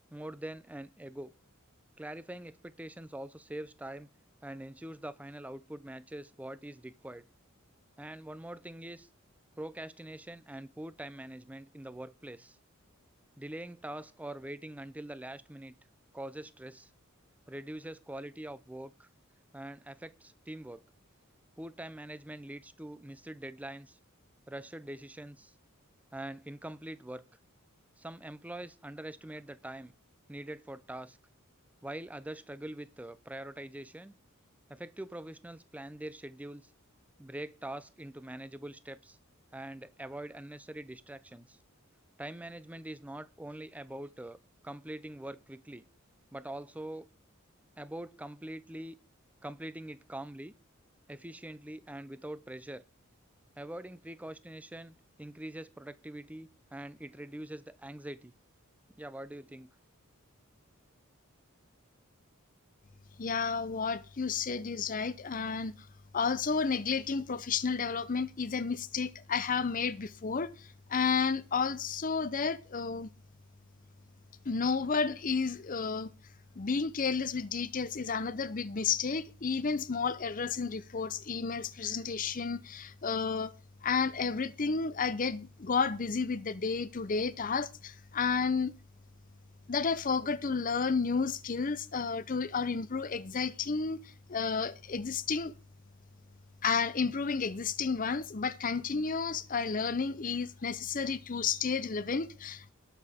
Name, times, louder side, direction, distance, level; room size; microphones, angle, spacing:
voice 1, 0.1-1.3 2.0-4.1 4.4-7.3 8.0-9.1 9.6-12.6 13.4-15.7 16.1-16.9 17.5-19.1 19.5-20.8 21.6-24.0 24.5-25.5 26.1-27.3 28.0-29.9 30.3-31.2 31.8-34.1 34.7-36.7 37.2-39.2 39.5-41.6 42.2-44.4 44.6-45.8 46.3-47.1 47.8-48.9 49.4-50.5 51.1-52.8 53.6-58.3 58.9-59.7, right 1 dB, 5° right, 0.5 m, -44 dB
voice 2, 63.2-65.7 66.1-73.1 74.5-76.1 76.6-83.5 83.8-88.7 89.7-94.0 94.3-95.5 96.6-102.7, left 5 dB, 40° left, 0.6 m, -31 dB
18.5 x 6.7 x 3.5 m
head